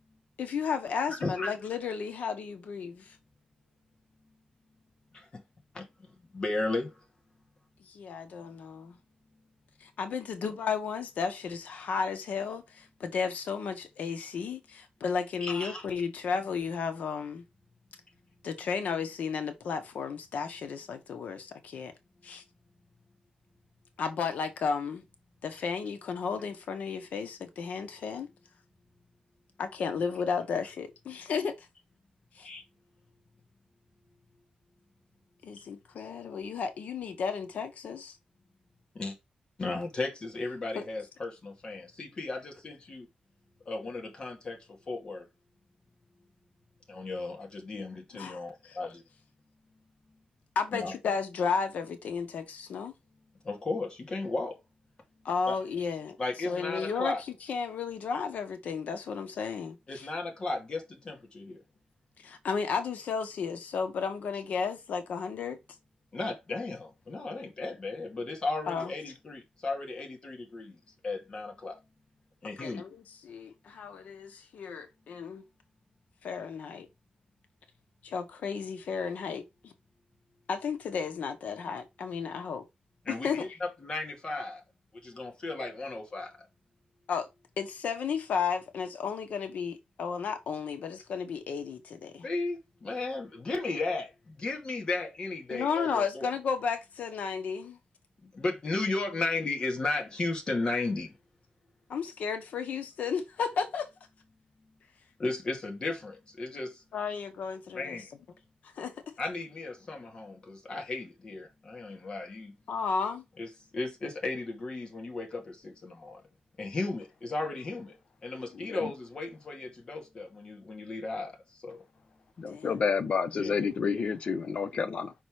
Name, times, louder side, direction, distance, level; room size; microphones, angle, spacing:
voice 1, 0.4-3.2 7.8-9.0 9.8-17.4 18.4-21.9 22.2-22.4 24.0-25.0 25.4-28.3 29.6-31.7 32.3-32.5 35.4-38.2 40.7-40.8 48.1-48.8 50.5-52.9 55.2-56.2 56.4-60.1 62.2-65.6 68.7-68.9 72.6-75.4 76.2-76.9 78.0-79.7 80.5-82.6 83.1-83.5 87.1-87.3 87.6-92.3 95.5-97.8 101.9-103.9 106.9-108.0 108.8-109.1 112.7-113.2 122.5-122.7, left 6 dB, 90° left, 1.3 m, -33 dB
voice 2, 1.1-1.5 5.1-5.4 5.7-6.1 6.3-7.0 15.4-15.9 32.4-32.6 38.9-39.2 39.6-43.1 43.7-45.3 46.9-49.0 50.7-50.9 53.4-54.6 55.5-55.6 56.2-57.2 59.9-61.6 66.1-71.8 72.4-72.8 83.1-84.6 85.0-86.3 92.2-96.3 98.2-101.1 105.2-106.8 107.7-108.1 109.2-112.6 113.4-113.5 113.7-116.2 116.6-118.0 118.2-121.8 123.3-123.6, left 3 dB, 35° left, 2.2 m, -35 dB
voice 3, 122.4-125.1, left 5 dB, 55° left, 0.8 m, -30 dB
5.7 x 4.1 x 4.8 m
wide cardioid pair, 155°, 3 cm